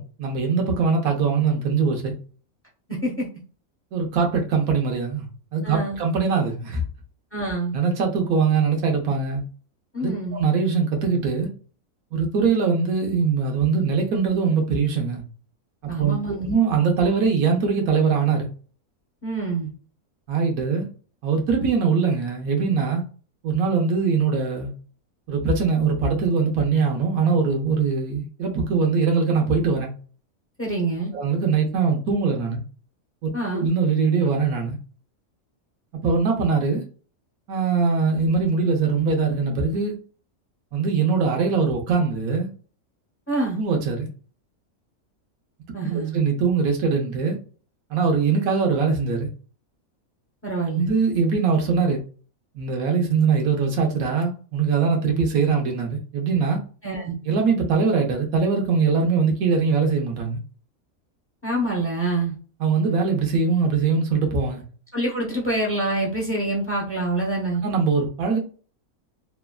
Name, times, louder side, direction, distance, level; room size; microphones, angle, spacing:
voice 1, 0.0-2.1 3.9-5.3 5.5-6.8 7.7-9.4 10.0-11.5 12.1-15.2 15.8-18.5 20.3-20.9 21.2-23.0 23.4-24.7 25.3-29.9 31.1-32.6 33.5-34.8 36.0-36.8 37.5-39.9 40.7-42.5 43.6-44.1 45.8-47.4 47.9-49.3 50.7-52.0 52.5-56.6 57.3-60.4 62.6-64.6 67.6-68.4, right 5 dB, 80° right, 1.2 m, -22 dB
voice 2, 5.6-6.0 7.3-7.7 9.9-10.4 15.9-16.5 19.2-19.7 30.6-31.1 33.3-33.7 43.3-43.6 45.7-46.2 50.4-50.9 56.8-57.1 61.4-62.3 64.9-67.6, right 2 dB, 15° left, 0.5 m, -26 dB
3.2 x 2.2 x 2.2 m
omnidirectional pair, 1.5 m